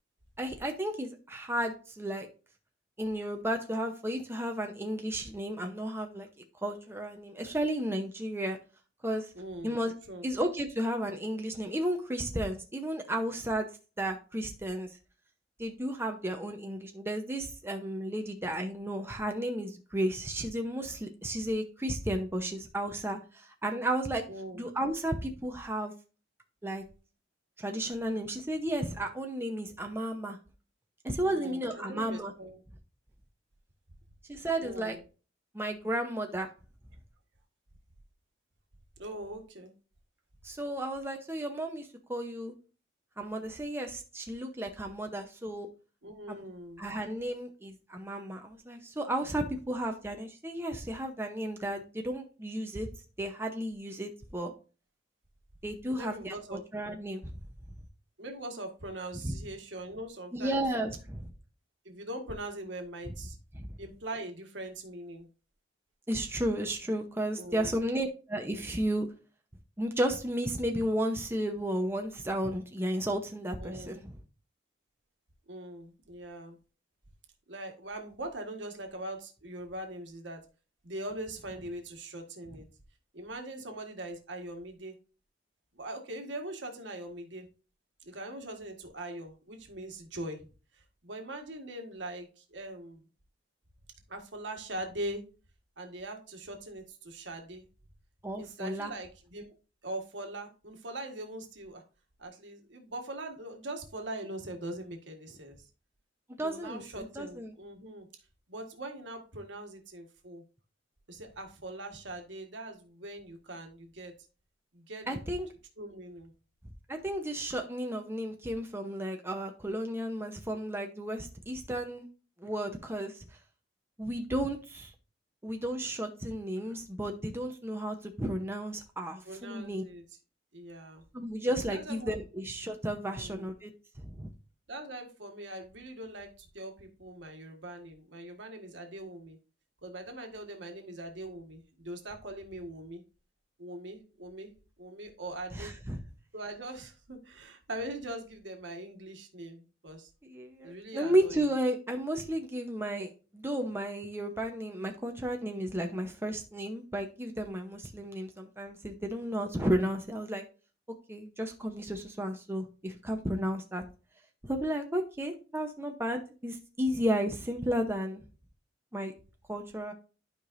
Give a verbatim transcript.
I I think it's hard to like in Yoruba to have for you to have an English name and not have like a cultural name, especially in Nigeria, because you Mm, must. true. It's okay to have an English name. Even Christians, even outside that Christians, they do have their own English. There's this um lady that I know. Her name is Grace. She's a Muslim. She's a Christian, but she's Hausa. And I was like, do Mm, Hausa people have like traditional name? She said yes. Her own name is Amama. I said, what's the mm, meaning of I think it's Amama? cool. She said it's Mm. like my grandmother. Oh, okay. So I was like, so your mom used to call you her mother? Say yes, she looked like her mother. So um, Mm. her name is Amama. I was like, so outside people have their name. She said yes, they have their name that they don't use it. They hardly use it, but they do Maybe have their because of cultural name. maybe because of pronunciation. You know, sometimes Yes, if you don't pronounce it well, it might imply a different meaning. it's true. It's true because there are some Mm. names that if you just miss maybe one syllable or one sound, you're insulting that Mm. person. Mm. Yeah. Like um, what I don't just like about Yoruba names is that they always find a way to shorten it. Imagine somebody that is Ayomide. But okay, if they even shorten Ayomide, you can even shorten it to Ayo, which means joy. But imagine name like um Afola Shade, and they have to shorten it to Shade. Or It's I feel Fola. like the or Fola. Mm, Fola is even still uh, at least, but Fola no, just Fola alone self doesn't make any sense. It They will now doesn't. It shorten. doesn't. Mm-hmm. But when you now pronounce it in full, you say Afola Shade. That's when you can you get get I the think true meaning. I think this shortening of name came from like our colonial mas from like the West Eastern world because we don't we don't shorten names, but they don't know how to pronounce our full Pronounce name. it. Yeah. So we just like That's give why. them a shorter version of Mm. it. That's why for me, I really don't like to tell people my Yoruba name. My Yoruba name is Adewumi. Because by the time I tell them my name is Adewumi, they'll start calling me Wumi, Wumi, Wumi, Wumi, or Ade. So I just, I really just give them my English name because it's Yeah. really No, me too. annoying. I, I mostly give my though my Yoruba name, my cultural name is like my first name, but I give them my Muslim name sometimes if they don't know how to pronounce it. I was like, okay, just call me so so so and so if you can't pronounce that. They'll be like, okay, that's not bad. It's easier, it's simpler than my cultural.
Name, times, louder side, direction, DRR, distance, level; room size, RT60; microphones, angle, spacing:
voice 1, 0.4-2.3 3.0-6.3 6.6-8.6 9.0-9.3 9.6-9.9 10.2-13.7 14.0-14.9 15.6-24.2 24.5-25.9 26.6-26.8 27.6-30.4 31.0-32.3 34.3-35.0 35.5-36.5 40.4-42.5 43.2-45.7 46.3-46.5 46.8-52.9 53.2-54.5 55.6-56.3 56.7-57.2 59.2-59.3 60.3-61.2 63.5-63.7 66.1-69.1 69.8-74.1 98.2-98.9 106.4-107.5 115.1-115.5 116.9-122.1 122.4-123.2 124.0-124.9 125.4-129.8 131.1-133.7 134.0-134.3 145.5-146.0 150.2-160.4 161.1-163.8 164.4-168.2 168.9-169.1 169.5-169.9, right 1 dB, 15° right, 3 dB, 0.8 m, -33 dB
voice 2, 9.3-9.8 10.1-10.3 24.3-24.7 31.2-32.6 34.6-35.0 39.0-39.7 46.0-46.8 55.9-56.6 58.2-60.6 61.8-63.4 63.8-65.3 67.4-67.8 73.6-74.1 75.5-76.6 77.5-80.4 80.8-82.7 83.1-85.0 85.7-87.5 88.0-90.5 90.7-93.0 94.1-95.2 95.8-97.6 98.3-99.5 99.8-101.8 102.2-105.7 106.4-108.1 108.5-110.4 111.1-114.1 114.7-115.2 115.8-116.3 129.3-130.0 130.5-131.0 131.7-132.1 133.1-133.5 134.7-139.4 139.8-143.0 143.6-144.5 144.8-145.7 146.3-150.1 150.6-151.5, right 1 dB, 70° right, 4 dB, 1.6 m, -42 dB
12.0 x 5.0 x 2.6 m, 0.35 s
head